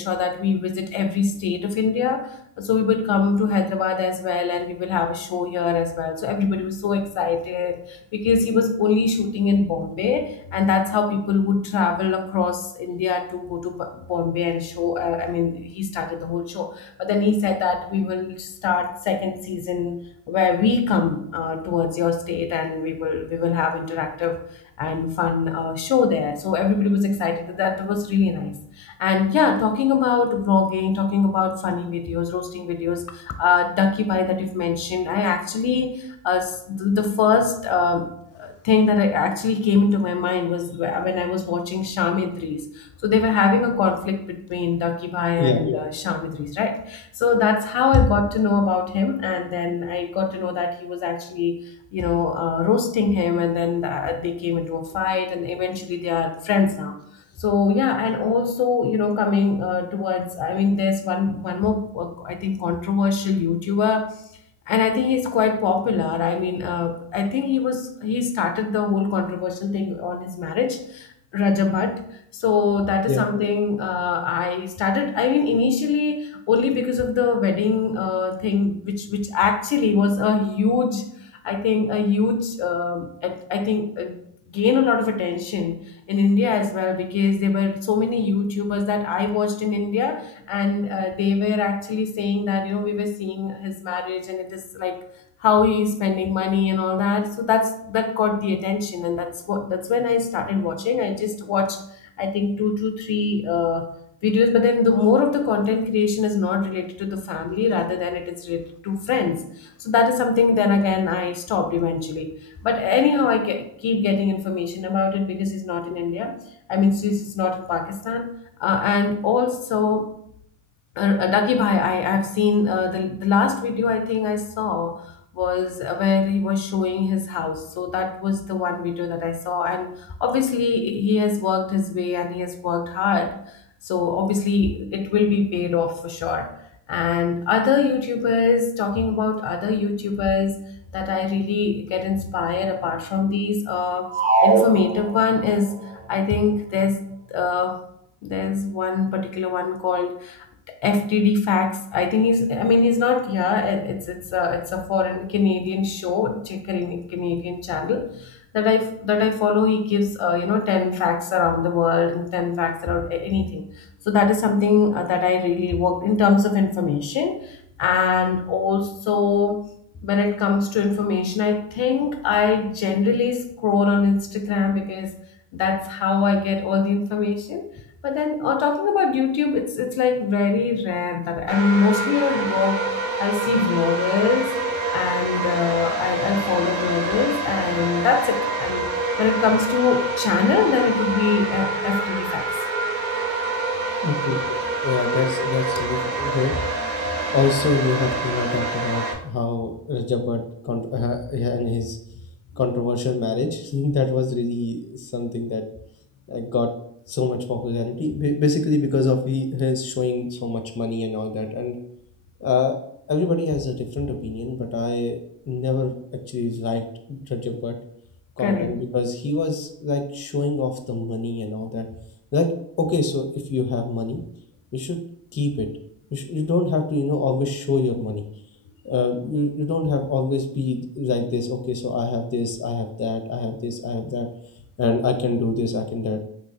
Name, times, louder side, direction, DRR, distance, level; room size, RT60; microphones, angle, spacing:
voice 1, 0.0-20.0 20.3-24.4 24.8-51.6 51.9-57.0 57.4-64.1 64.7-71.1 71.3-72.0 72.3-81.1 81.4-84.2 84.5-85.8 86.1-95.0 95.4-101.8 102.2-103.9 104.2-112.4 112.6-116.4 116.7-118.3 118.6-120.1 121.0-125.0 125.3-129.9 130.2-133.3 133.8-136.5 136.9-140.6 140.9-144.1 144.4-145.8 146.1-147.0 147.3-147.8 148.2-169.6 170.0-175.2 175.5-177.7 178.0-184.6 184.9-188.9 189.2-192.6 194.3-194.4 195.1-195.5 218.4-218.7, left 6 dB, 75° left, 8 dB, 0.5 m, -22 dB
sound 1, 144.1-145.6, right 4 dB, 20° right, 0.3 m, -20 dB
sound 2, 181.5-199.1, right 3 dB, 75° right, 1.1 m, -26 dB
voice 2, 194.0-194.4 194.8-196.6 197.3-202.0 202.6-205.6 206.3-206.7 207.1-211.7 212.4-212.7 213.1-215.2 215.5-215.9 216.3-216.8 217.1-217.8 218.4-221.9 222.3-224.2 224.7-225.0 225.3-225.7 226.1-228.2 228.8-234.3 234.8-236.2, left 4 dB, 30° left, 7 dB, 0.5 m, -24 dB
4.0 x 2.7 x 2.5 m, 0.69 s
supercardioid pair, 45°, 47 cm